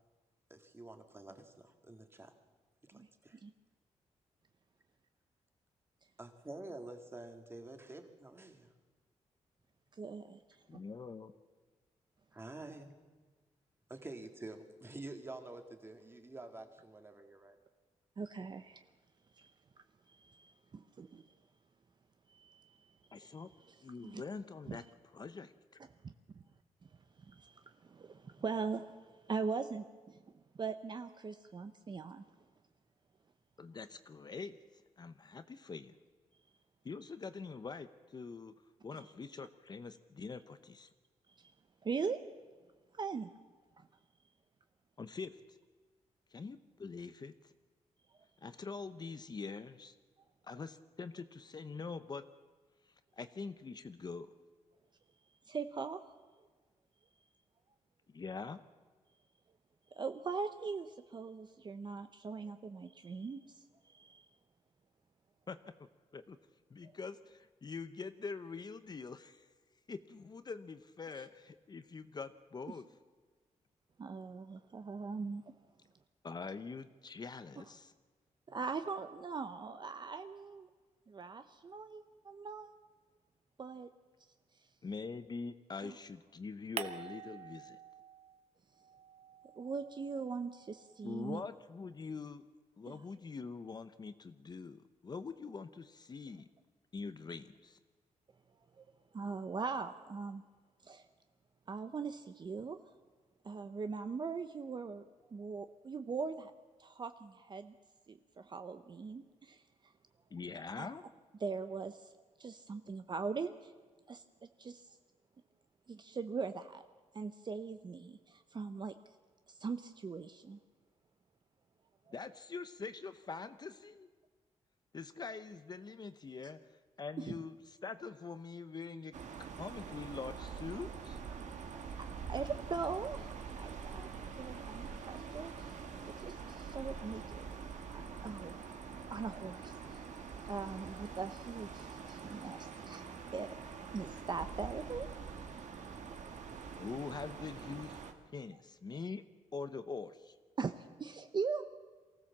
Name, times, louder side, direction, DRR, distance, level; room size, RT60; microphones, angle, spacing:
voice 1, 0.5-2.3 2.9-3.4 6.2-8.7 12.3-12.9 13.9-17.6, right 2 dB, 20° right, 6 dB, 2.0 m, -49 dB
voice 2, 9.9-10.8 18.2-18.8 19.4-19.5 20.1-21.2 22.3-23.3 23.7-23.8 24.0-24.2 24.7-24.8 26.0-26.1 27.2-30.2 30.5-32.2 38.9-39.0 41.3-41.5 41.8-42.2 42.9-43.3 43.8-43.9 55.5-56.0 59.9-63.5 63.8-64.3 66.8-66.9 74.0-75.4 78.5-80.7 81.1-82.7 83.6-83.9 85.8-85.9 89.6-91.4 92.9-93.0 98.8-98.9 99.1-100.4 100.8-101.1 101.7-102.8 103.4-106.5 106.8-107.7 108.1-109.9 110.8-110.9 111.4-112.1 112.4-113.7 114.1-114.9 115.9-116.8 117.1-118.9 119.5-120.6 122.1-122.2 131.9-134.1 134.4-135.7 136.0-137.5 137.9-138.6 139.1-140.0 140.5-143.5 143.9-145.1 150.6-151.6, right 5 dB, 35° right, 9 dB, 0.7 m, -41 dB
voice 3, 10.7-11.3 23.1-23.5 23.8-24.8 25.1-25.8 33.6-36.0 36.8-38.5 38.8-40.9 45.0-45.6 46.3-47.5 48.4-49.9 50.4-52.2 52.8-54.3 58.1-58.6 65.5-66.4 66.7-69.5 69.9-72.9 76.2-77.9 84.8-87.8 91.0-92.4 92.8-96.5 96.9-97.8 110.3-111.0 122.1-124.1 124.9-131.2 146.8-148.0 148.3-149.2 149.5-150.4, left 4 dB, 35° left, 11 dB, 0.8 m, -44 dB
sound 1, 86.8-88.4 88.7-91.2, right 7 dB, 55° right, 1.1 m, -48 dB
sound 2, 129.1-148.1, right 6 dB, 75° right, 1.8 m, -45 dB
23.5 x 16.0 x 7.3 m, 1.4 s
wide cardioid pair, 130°, 13 cm